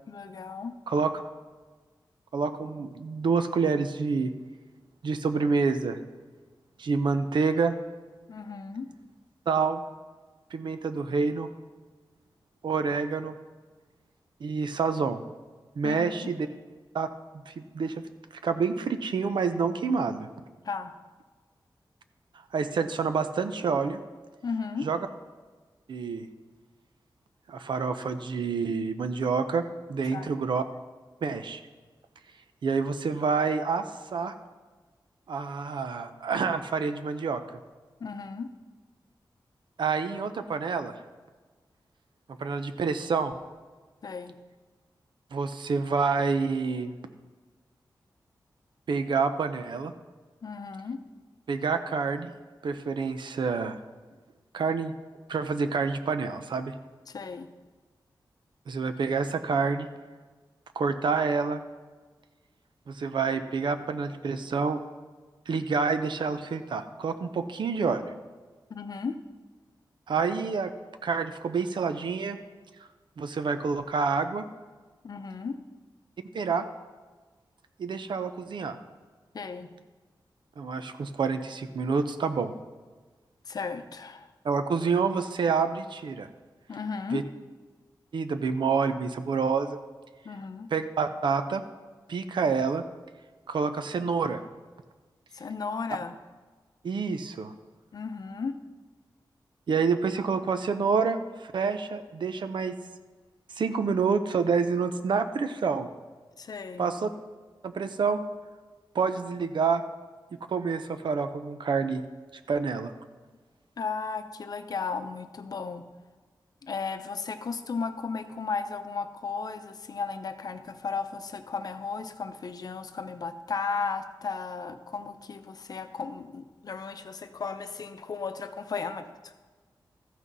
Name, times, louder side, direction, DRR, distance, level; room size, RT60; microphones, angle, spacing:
voice 1, 0.1-0.7 8.3-8.9 15.8-16.3 20.6-20.9 24.4-24.9 30.1-30.3 38.0-38.5 44.0-44.4 50.4-51.0 57.1-57.5 68.7-69.2 75.0-75.6 79.3-79.7 83.4-84.3 86.7-87.2 90.2-90.7 95.3-96.1 97.9-98.5 106.4-106.9 113.8-115.9 116.6-129.3, left 5 dB, 55° left, 9 dB, 0.7 m, -35 dB
voice 2, 2.3-4.3 5.0-6.0 6.8-7.7 9.5-9.8 10.5-11.5 12.6-13.3 14.4-15.2 15.8-16.5 16.9-17.1 17.3-17.9 18.4-20.3 22.5-24.0 24.8-25.0 25.9-26.3 27.5-29.6 29.9-30.6 31.2-31.6 32.6-33.8 34.1-34.3 35.3-37.4 39.8-40.9 42.4-43.3 45.3-47.0 48.9-49.9 51.5-52.3 52.6-53.8 54.5-54.9 55.3-56.7 58.7-59.9 60.8-61.6 62.9-64.8 65.5-68.1 70.1-70.7 71.0-72.4 73.2-74.4 76.3-76.6 77.8-78.8 80.6-82.5 84.4-86.3 87.1-87.2 88.1-89.8 90.7-91.6 92.1-92.8 93.5-94.4 96.8-97.5 99.7-102.8 103.5-105.9 106.8-107.1 107.6-108.2 108.9-109.8 110.5-112.0 112.5-112.9, right 5 dB, 75° right, 9 dB, 0.6 m, -27 dB
14.0 x 6.2 x 5.4 m, 1.4 s
wide cardioid pair, 155°, 8 cm